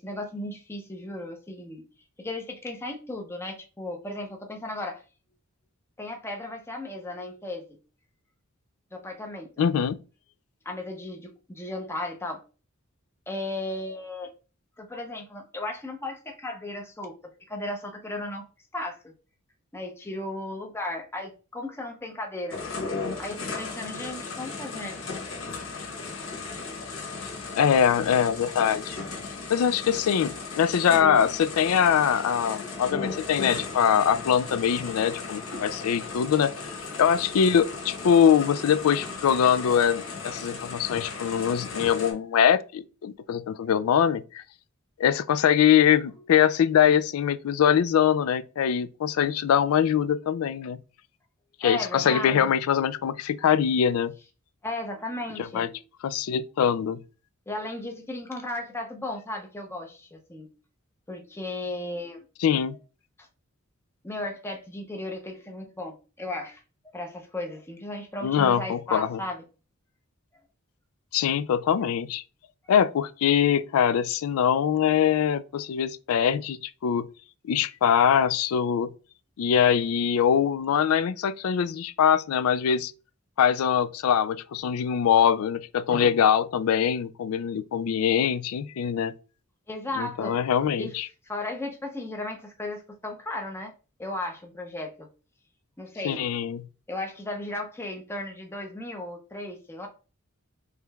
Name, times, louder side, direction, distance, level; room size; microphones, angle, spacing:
voice 1, 0.0-1.8 2.2-5.0 6.0-7.6 8.9-9.5 10.6-12.4 13.3-14.3 14.8-17.1 17.5-18.4 18.7-19.1 19.7-22.6 23.2-25.0 51.6-52.5 54.6-55.8 57.5-60.5 61.1-62.2 63.2-63.3 64.0-69.4 89.7-90.4 90.8-90.9 91.2-93.7 94.0-95.1 95.8-96.3 96.9-99.9, left 2 dB, 10° left, 0.6 m, -35 dB
voice 2, 9.6-10.0 27.6-29.0 29.5-36.5 37.0-44.4 45.0-50.8 51.6-54.1 55.4-55.7 56.0-57.0 62.4-62.8 68.2-69.2 71.1-72.2 72.7-77.1 77.4-78.9 79.4-82.9 83.4-89.1 90.0-91.1 96.0-96.7, left 8 dB, 90° left, 0.3 m, -23 dB
sound 1, 22.5-42.1, left 4 dB, 70° left, 1.0 m, -36 dB
4.9 x 3.2 x 2.3 m
head